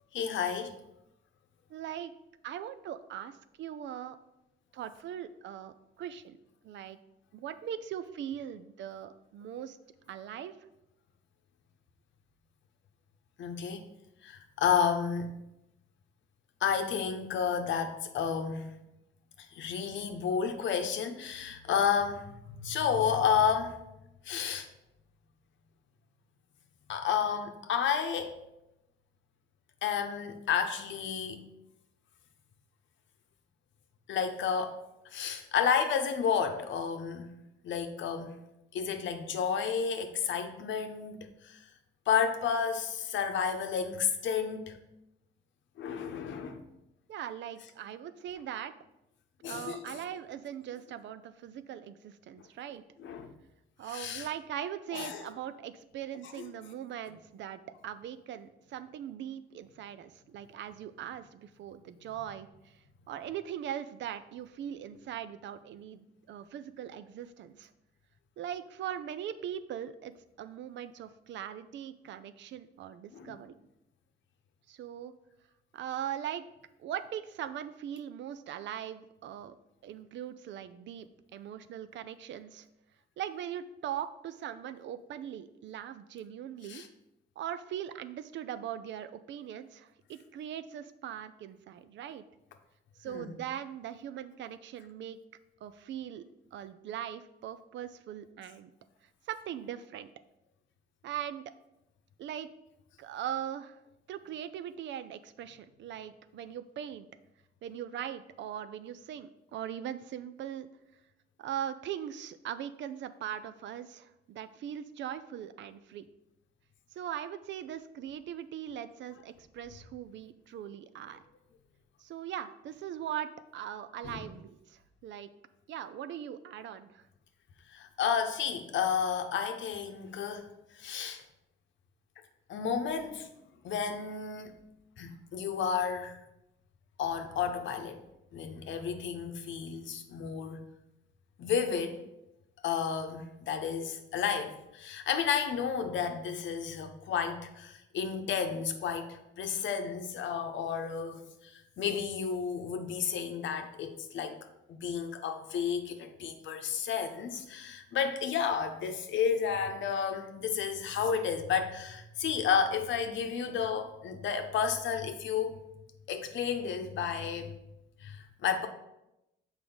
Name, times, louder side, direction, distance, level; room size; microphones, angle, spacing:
voice 1, 0.1-0.7 13.4-13.8 14.2-15.3 16.6-18.8 19.4-23.8 24.2-24.7 26.9-28.3 29.8-31.5 34.1-37.3 37.6-38.4 38.7-41.6 42.1-44.8 45.8-46.6 49.4-50.0 53.0-53.3 53.9-54.3 54.9-55.3 73.1-73.3 86.7-86.9 93.1-93.4 124.0-124.2 127.7-130.5 130.7-131.2 132.5-133.3 133.6-134.6 135.0-136.2 137.0-138.0 138.3-140.6 141.4-142.0 142.6-154.4 154.7-165.6 166.1-167.5 168.0-168.7, left 7 dB, 70° left, 0.8 m, -31 dB
voice 2, 1.7-2.1 2.4-4.2 4.7-6.4 6.6-7.0 7.3-9.8 10.1-10.5 47.1-48.7 49.5-52.8 53.8-62.8 63.1-67.7 68.4-70.1 70.4-73.5 74.7-75.1 75.7-76.4 76.8-79.6 79.8-82.7 83.2-86.8 87.4-92.2 93.0-95.2 95.6-96.2 96.5-98.7 99.3-100.1 101.0-101.5 102.2-102.5 103.0-103.8 104.1-107.1 107.6-110.7 111.4-116.1 116.9-121.2 122.0-125.3 125.7-127.0, right 10 dB, 70° right, 0.5 m, -40 dB
6.9 x 4.8 x 3.8 m
cardioid pair, 90°, 20 cm